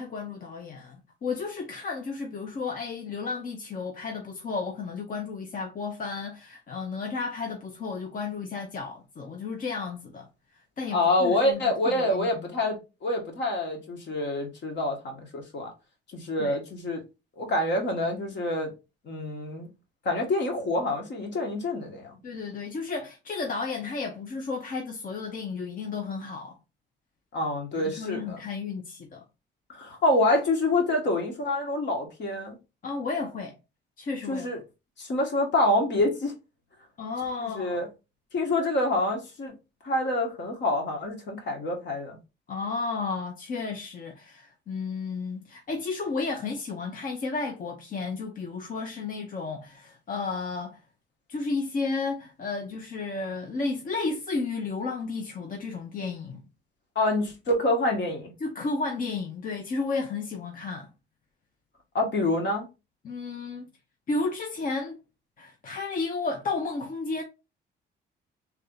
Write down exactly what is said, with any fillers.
太关注导演，我就是看，就是比如说，哎，《流浪地球》拍的不错，我可能就关注一下郭帆，然后哪吒拍的不错，我就关注一下饺子，我就是这样子的，但也不啊，我也会说我也我特别。也不太我也不太就是知道他们，说实话，就是对，就是我感觉可能就是嗯，感觉电影火好像是一阵一阵的那样。对对对，就是这个导演他也不是说拍的所有的电影就一定都很好，嗯，对，有的时候也是的。很看运气的。哦，我还就是会在抖音刷那种老片，啊，我也会，确实我也会。就是什么什么《霸王别姬》，就哦是听说这个好像是拍的很好，好像是陈凯歌拍的。哦，确实，嗯，哎，其实我也很喜欢看一些外国片，就比如说是那种，呃，就是一些呃，就是类似类似于《流浪地球》的这种电影，啊，你说科幻电影就科幻电影。对，其实我也很喜欢看。啊，比如呢？嗯，比如之前拍了一个我《盗梦空间》，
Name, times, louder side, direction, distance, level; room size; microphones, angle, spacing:
voice 1, 0.0-10.3 10.8-12.5 16.4-16.6 22.2-26.6 27.8-29.2 32.8-33.6 34.0-34.5 37.0-37.8 42.5-50.8 51.3-56.4 58.4-60.9 63.0-63.7 64.1-65.0 65.4-67.2, left 4 dB, 45° left, 0.7 m, -33 dB
voice 2, 10.9-15.7 16.1-17.0 17.4-18.7 19.0-19.7 20.0-22.2 27.3-28.4 29.7-32.6 34.3-34.6 35.0-36.3 37.4-37.9 38.3-39.5 39.8-42.2 56.9-58.3 61.9-62.7, left 2 dB, 65° left, 1.5 m, -27 dB
3.3 x 2.7 x 3.9 m
cardioid pair, 90°, 20 cm